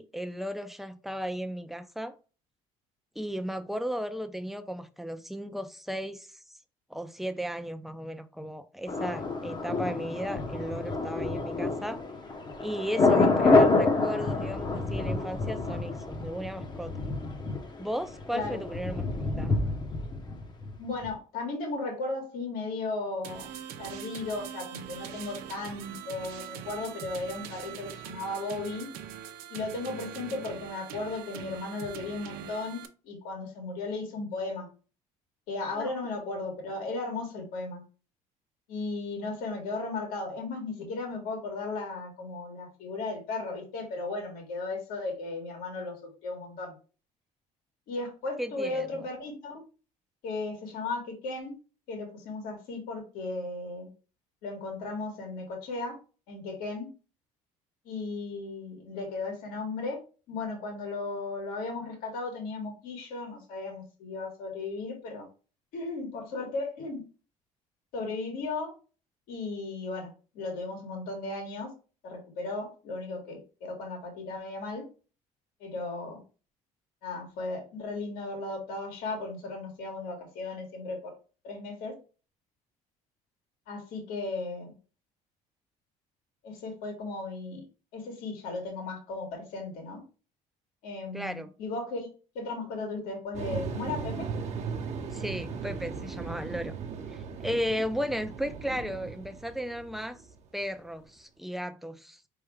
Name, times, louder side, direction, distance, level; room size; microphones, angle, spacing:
voice 1, 0.0-2.1 3.2-6.6 6.9-12.0 12.6-17.1 17.8-19.0 19.4-19.6 35.7-35.9 48.4-49.1 91.1-91.5 95.1-96.7 97.1-100.2 100.5-102.2, equal, ahead, 0.5 m, -35 dB
Thunder, 8.9-20.7 21.0-21.1, left 3 dB, 30° left, 0.8 m, -27 dB
voice 2, 20.8-23.5 23.8-28.9 29.5-34.7 35.5-37.8 38.7-45.9 46.2-46.7 47.9-49.6 50.2-51.5 51.9-53.9 54.4-56.0 56.3-56.9 57.9-60.0 60.3-65.3 65.7-67.0 67.9-68.7 69.3-70.1 70.3-71.7 72.0-74.8 75.6-76.2 77.0-81.1 81.4-81.9 83.7-84.7 86.4-87.6 87.9-90.0 90.8-92.1 92.4-94.3, left 3 dB, 80° left, 1.8 m, -35 dB
sound 1, 23.2-32.9, right 10 dB, 80° right, 0.7 m, -42 dB
sound 2, 93.3-100.8, right 6 dB, 50° right, 0.9 m, -37 dB
4.4 x 3.4 x 3.4 m
cardioid pair, 105°, 15 cm